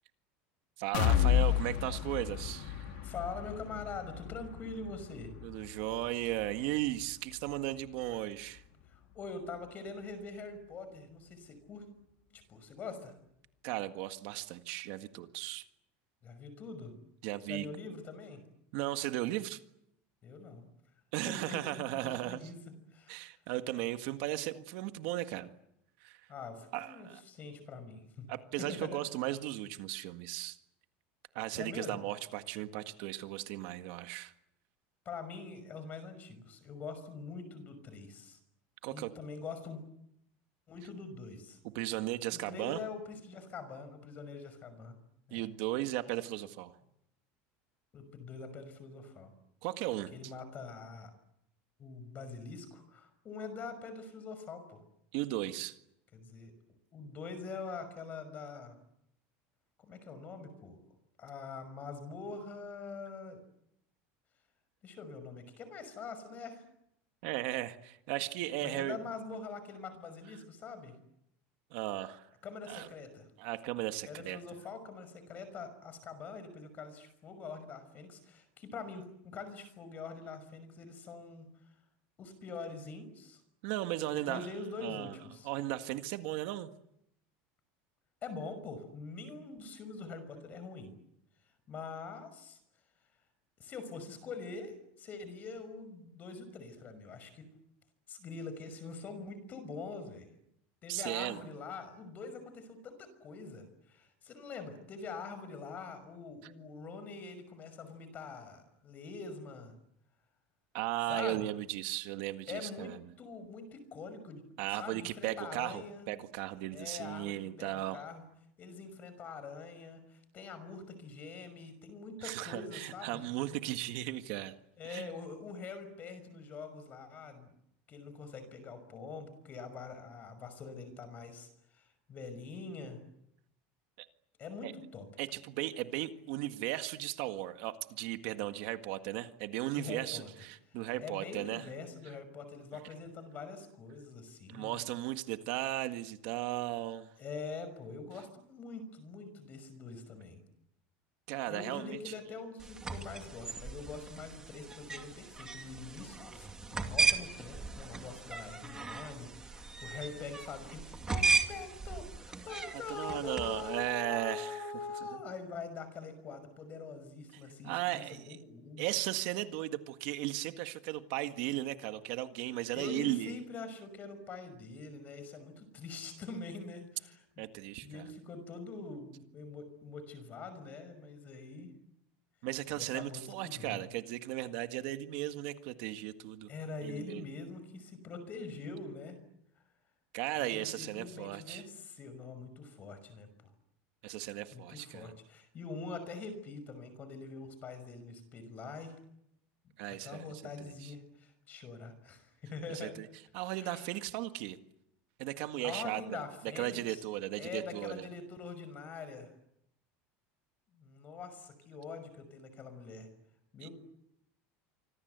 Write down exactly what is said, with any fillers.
Fala, Rafael, como é que estão as coisas? Fala, meu camarada, tô tranquilo e você? Tudo jóia? E aí, o que que você tá mandando de bom hoje? Oi, eu tava querendo rever Harry Potter, não sei se você curte, tipo, você gosta? Cara, gosto bastante, já vi todos. Já viu tudo? Já Já leu o vi. livro também? Não, você deu o livro? Eu não. Que isso? Ah, eu também. O filme parece ser... O filme é muito bom, né, cara? Ah, o filme é o A- suficiente pra mim. Apesar de que eu gosto mais dos últimos filmes. As É Relíquias da mesmo? Morte, parte um e parte dois, que eu gostei mais, eu acho. Pra mim, é os mais antigos. Eu gosto muito do três Qual que é E o... também gosto muito do dois. O Prisioneiro de O três é Azkaban o Príncipe de Azkaban, o Prisioneiro de Azkaban. e o É. dois é a Pedra Filosofal. O dois é a Pedra Filosofal. Qual que é um? Que ele mata a- o basilisco. Um é da Pedra Filosofal, pô. E o dois? Quer dizer, o dois é aquela da. Como é que é o nome, pô? A masmorra. Deixa eu ver o nome aqui, que é mais fácil, né? É, é, eu acho que é Mas é da Harry... masmorra lá que ele mata o basilisco, sabe? Ah, A Câmara Secreta. a Câmara Pedra Secreta. Filosofal, Câmara Secreta, Azkaban, e depois o Cálice de Fogo, a Ordem da Fênix. Que pra mim, o Cálice de Fogo e a Ordem da Fênix, eles são os piorzinhos. Não, mas a Ordem da, Eu usei os dois a últimos. Ordem da Fênix é bom, né, não? É bom, pô. Nenhum dos filmes do Harry Potter é ruim. Mas, se eu fosse escolher, seria o dois e o três pra mim. Eu acho que os grila que esses filmes são muito bons, velho. Teve a árvore Sério. lá, o dois aconteceu tanta coisa. Você não lembra? Teve a árvore lá, o, o Rony ele começa a vomitar lesma, Ah, eu sabe? lembro disso, eu lembro É disso, cara. muito, muito icônico, A árvore sabe? que Enfrenta pega o a carro, aranha. pega o carro deles É a assim árvore que e pega o tal. carro, eles enfrentam a aranha, tem a murta que geme, tem muita coisa, A sabe? música que geme, cara. É, o, o Harry perde nos jogos lá, que ele não consegue pegar o pombo, porque a, va- a vassoura dele tá mais velhinha. É muito top, É tipo bem, é bem universo de Star Wars, ó, de, perdão, de Harry Potter, né? É bem o de Harry universo Potter. do Harry É bem Potter, o né? universo do Harry Potter, eles vão apresentando várias coisas assim. Mostra muitos detalhes e tal. É, pô, eu gosto muito, muito desse dois também. Cara, Eu diria que ele é realmente. até um dos filmes que eu mais gosto, mas eu gosto mais do três porque ele é perfeito, do início ao fim. Volta no tempo, né? Eu gosto da Hermione, o Harry pega e fala Expecto Patrono, é. Patronum! Aí vai dar aquela ecoada poderosíssima assim de Ah, força é- nenhuma. essa cena é doida, porque ele sempre achou que era o pai dele, né, cara? Ou que era alguém, mas era Ele ele. sempre achou que era o pai dele, né? Isso é muito triste também, né? É triste, Ele cara. ficou todo emo- motivado, né? Mas aí Mas aquela ele cena é muito acabou forte, cara. Quer descobrindo. dizer que na verdade era ele mesmo, né, que protegia tudo. Era Ele ele mesmo. mesmo que se protegeu, né? Cara, e Ele essa cena é simplesmente forte. venceu. Não, muito forte, né, pô? Essa cena é Muito forte, cara. forte. E o um eu até arrepio também, quando ele vê os pais dele no espelho lá, e dá Ah, até isso uma é, isso é triste. vontadezinha de chorar. Isso é triste. A Ordem da Fênix fala o quê? É daquela mulher A Ordem chata, da daquela Fênix diretora, da é daquela diretora. diretora ordinária. Nossa, que ódio que eu tenho daquela mulher. Meu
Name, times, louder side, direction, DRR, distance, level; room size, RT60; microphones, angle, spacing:
voice 1, 0.8-3.1 5.4-8.6 13.6-15.7 17.2-17.7 18.7-19.6 21.1-22.4 23.1-25.5 26.0-26.2 26.7-27.2 28.3-30.6 31.4-34.3 38.8-39.1 41.7-42.8 45.3-46.7 49.6-50.3 55.1-55.8 67.2-69.0 71.7-72.3 72.7-72.9 73.4-74.6 83.6-84.5 84.8-85.2 85.4-86.7 100.9-101.4 106.4-106.5 110.7-113.0 114.6-118.0 122.2-124.5 124.8-125.1 134.0-134.1 134.6-134.7 135.2-141.7 144.5-147.1 151.3-152.1 163.0-164.6 167.6-168.4 168.8-173.3 177.4-178.0 182.4-186.5 186.8-187.2 190.1-191.6 194.0-195.1 199.8-200.2 200.6-200.9 202.7-203.1 203.3-204.6 205.2-206.2 206.6-208.1 213.6-213.7, right 16 dB, 60° right, 8 dB, 1.8 m, -36 dB
sound 1, 0.9-8.7 9.1-9.3 9.7-9.8, left 11 dB, 65° left, 3.1 m, -33 dB
voice 2, 3.0-5.3 8.9-11.9 12.3-13.1 16.2-16.9 17.5-18.4 20.2-20.7 21.2-22.6 22.9-23.3 26.3-28.3 28.6-29.0 31.5-32.0 35.1-38.4 38.9-39.8 40.7-41.6 42.3-45.0 45.3-45.5 47.9-49.3 50.1-51.1 51.8-54.8 56.1-56.5 56.9-58.8 59.8-60.8 61.2-63.4 64.8-66.7 68.6-71.0 72.4-73.3 74.1-81.7 82.2-83.4 84.1-85.5 88.2-90.9 91.7-92.6 93.6-97.5 98.1-100.3 100.8-109.7 111.1-111.5 112.5-114.5 114.8-116.1 116.7-118.2 118.6-123.3 124.8-127.5 127.9-133.0 134.4-135.1 139.7-140.3 140.7-144.8 147.2-150.4 151.5-168.8 172.7-177.4 177.8-181.7 182.7-183.9 186.5-189.2 190.3-193.3 194.5-199.0 199.9-203.0 203.5-203.9 205.6-207.0 207.4-209.3 210.7-213.1 213.5-213.7, left 4 dB, 30° left, 11 dB, 5.8 m, -44 dB
sound 2, 152.6-163.9, right 4 dB, 10° right, 2.4 m, -36 dB
28.0 x 25.5 x 8.2 m, 0.79 s
cardioid pair, 165°, 6 cm